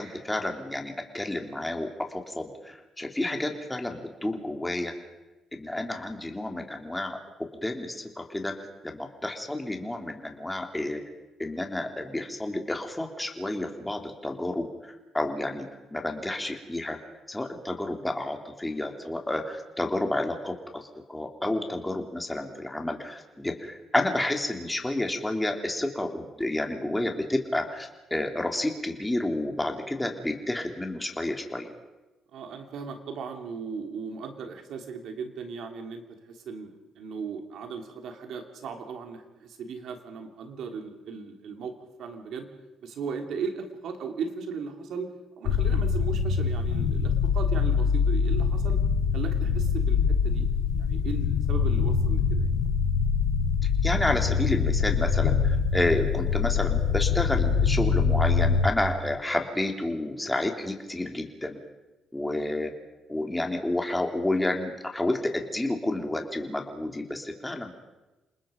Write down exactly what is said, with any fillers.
حد فعلًا يعني أتكلّم معاه وأفضفض، عشان في حاجات فعلًا بتدور جوايا إن أنا عندي نوع من أنواع فقدان الثقة كده لمّا بتحصل لي نوع من أنواع آآ إن أنا بيحصل لي إخفاق شوية في بعض التجارب أو يعني ما بانجحش فيها، سواء تجارب بقى عاطفية، سواء آه، تجارب علاقات أصدقاء أو تجارب مثلًا في العمل. د أنا باحس إن شوية، شوية الثقة قد يعني جوايا بتبقى آآ رصيد كبير وبعد كده بيتاخد منّه شوية، شوية. آه، أنا فاهمك طبعًا و ومقدّر إحساسك ده جدًا يعني إن أنت تحس إن إنه عدم الثقة ده حاجة صعبة طبعًا إنك تحس بيها، فأنا مقدّر ال ال الموقف فعلًا بجد، بس هو أنت إيه الإخفاقات أو إيه الفشل اللي حصل أو ما خلّينا ما نسمّوش فشل يعني ال الإخفاقات يعني البسيطة دي، إيه اللي حصل خلّاك تحس بالحتّة دي؟ يعني إيه السبب اللي وصّل لكده يعني؟ يعني على سبيل المثال مثلًا آآ كنت مثلًا باشتغل شغل معيّن أنا آآ حبيته وساعد لي كتير جدًا. و ويعني وح ويعني حاولت أدّي له كل وقتي ومجهودي، بس فعلًا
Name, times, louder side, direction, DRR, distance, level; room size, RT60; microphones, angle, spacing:
voice 1, 0.0-4.9 5.5-11.0 11.4-17.0 17.3-31.7 53.8-61.6 62.1-62.7 63.1-67.8, left 1 dB, 10° left, 3 dB, 3.1 m, -30 dB
voice 2, 32.3-41.7 42.0-42.5 42.8-45.1 45.4-48.8 49.1-50.5 50.7-52.5, right 5 dB, 75° right, 5 dB, 2.9 m, -37 dB
sound 1, 45.5-58.7, left 6 dB, 90° left, 1.2 m, -24 dB
28.5 x 20.0 x 5.2 m, 1.1 s
cardioid pair, 90°, 0 cm